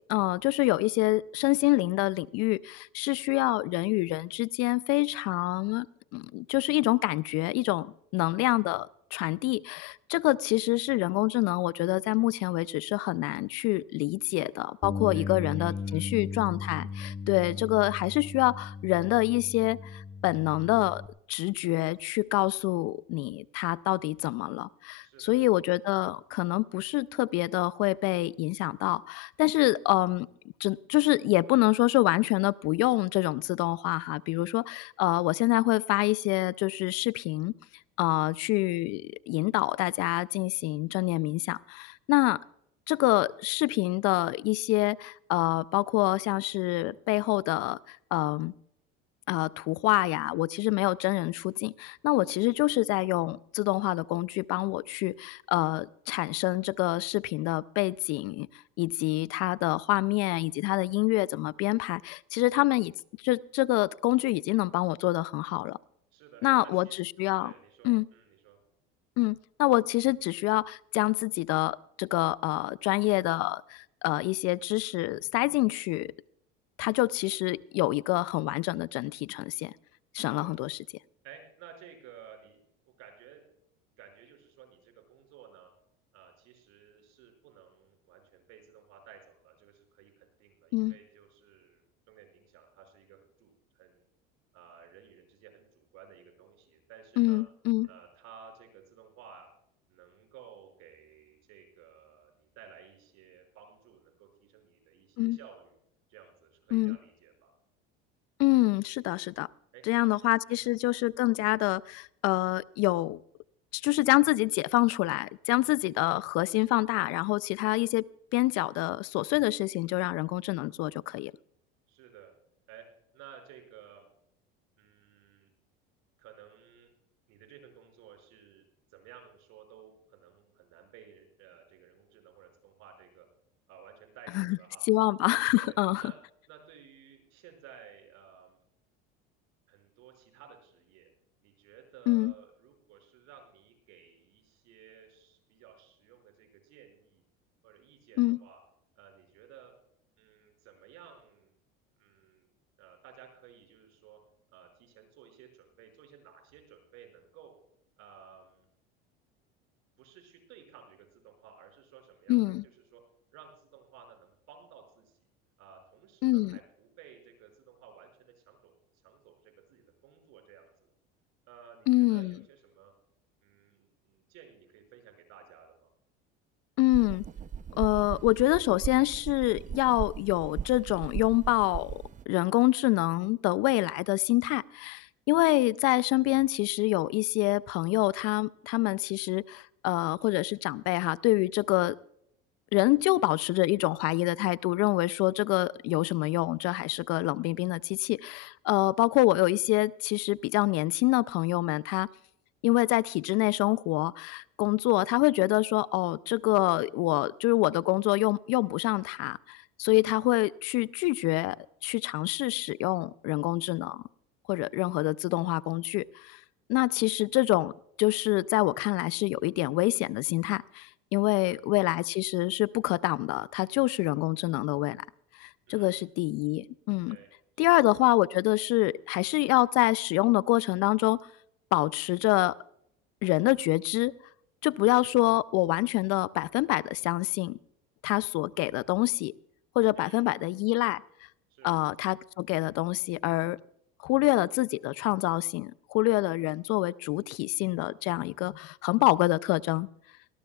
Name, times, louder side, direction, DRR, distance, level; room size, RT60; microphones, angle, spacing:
voice 1, 0.1-5.9 6.1-21.0 21.3-30.3 30.6-37.5 38.0-42.4 42.9-48.5 49.3-58.5 58.8-62.9 63.2-65.8 66.4-67.5 67.8-68.0 69.2-76.1 76.8-79.7 80.1-80.8 90.7-90.9 97.2-97.9 105.2-105.4 106.7-107.0 108.4-109.5 109.9-113.2 113.7-118.0 118.3-121.3 134.3-134.6 134.9-136.0 142.1-142.3 148.2-148.4 162.3-162.6 166.2-166.6 171.9-172.4 176.8-177.2 177.8-192.0 192.7-202.1 202.6-211.6 211.8-214.0 214.5-216.4 216.7-217.7 218.0-225.0 225.4-227.2 227.6-231.2 231.7-232.5 233.2-234.1 234.6-237.6 238.0-239.3 239.8-241.0 241.6-243.6 244.0-249.9, left 20 dB, 55° left, 21 dB, 0.4 m, -26 dB
Bass guitar, 14.8-21.1, left 5 dB, 20° left, 0.8 m, -37 dB
voice 2, 15.1-16.1 25.0-25.4 66.1-67.0 67.4-68.6 80.2-80.5 81.2-82.6 82.8-83.4 84.0-85.7 86.1-94.1 94.5-97.4 97.9-99.5 99.9-105.8 106.1-107.5 109.7-110.1 110.5-110.7 121.9-122.3 122.7-122.9 123.1-124.1 124.8-125.5 126.2-126.9 127.3-128.6 128.9-133.3 133.7-134.8 135.5-136.2 136.5-138.6 139.7-141.1 141.4-147.2 147.6-148.6 149.0-149.7 150.2-151.5 152.0-152.5 152.8-154.2 154.5-157.5 158.0-158.7 160.0-162.6 162.9-163.0 163.3-165.3 165.6-168.7 169.0-170.9 171.4-172.9 173.4-175.9 221.3-221.6 225.7-226.0 227.1-227.3 227.6-227.8 239.9-240.2 241.5-241.8, right 8 dB, 65° right, 4 dB, 5.9 m, -54 dB
sound 1, 176.9-182.2, right 8 dB, 25° right, 0.6 m, -37 dB
19.0 x 19.0 x 2.3 m, 0.72 s
supercardioid pair, 95°, 30 cm